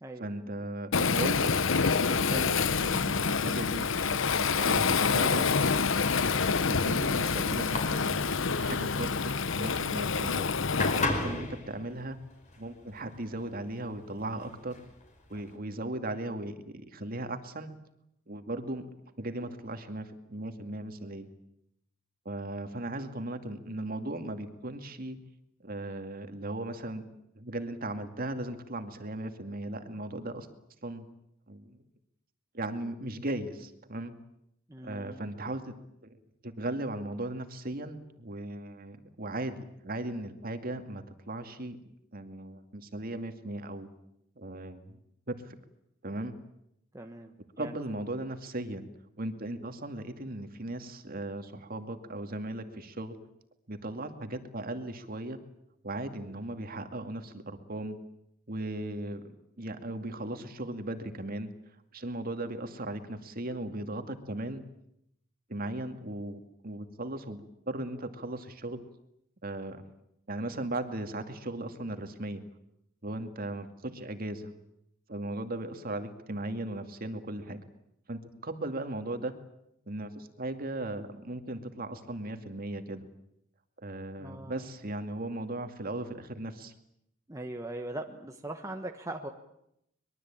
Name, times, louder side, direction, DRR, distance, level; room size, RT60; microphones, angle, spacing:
voice 1, 0.2-3.9 4.3-5.5 6.7-8.2 8.5-9.3 9.6-10.6 11.1-12.2 12.6-14.8 15.3-17.7 18.3-18.9 19.2-21.3 22.3-25.2 25.6-27.1 27.3-30.5 30.8-31.0 31.5-31.8 32.5-34.1 34.8-35.7 36.0-36.1 36.4-41.8 42.1-43.9 44.4-45.0 45.3-45.6 46.0-46.3 47.6-48.8 49.2-53.2 53.7-55.4 55.8-58.0 58.5-59.3 59.6-61.5 61.9-64.6 65.5-68.8 69.4-69.8 70.3-72.4 73.0-74.5 75.1-77.6 78.1-79.3 79.9-83.0 83.8-86.7, right 1 dB, 45° right, 7 dB, 2.3 m, -37 dB
Waves surf, 0.9-11.1, left 5 dB, 65° left, 0.9 m, -27 dB
sound 1, 7.7-15.6, left 2 dB, 35° left, 5.2 m, -37 dB
voice 2, 34.7-35.2 46.9-47.7 84.2-84.6 87.3-89.3, right 1 dB, 15° right, 4 dB, 1.3 m, -40 dB
24.5 x 22.5 x 8.8 m, 0.77 s
head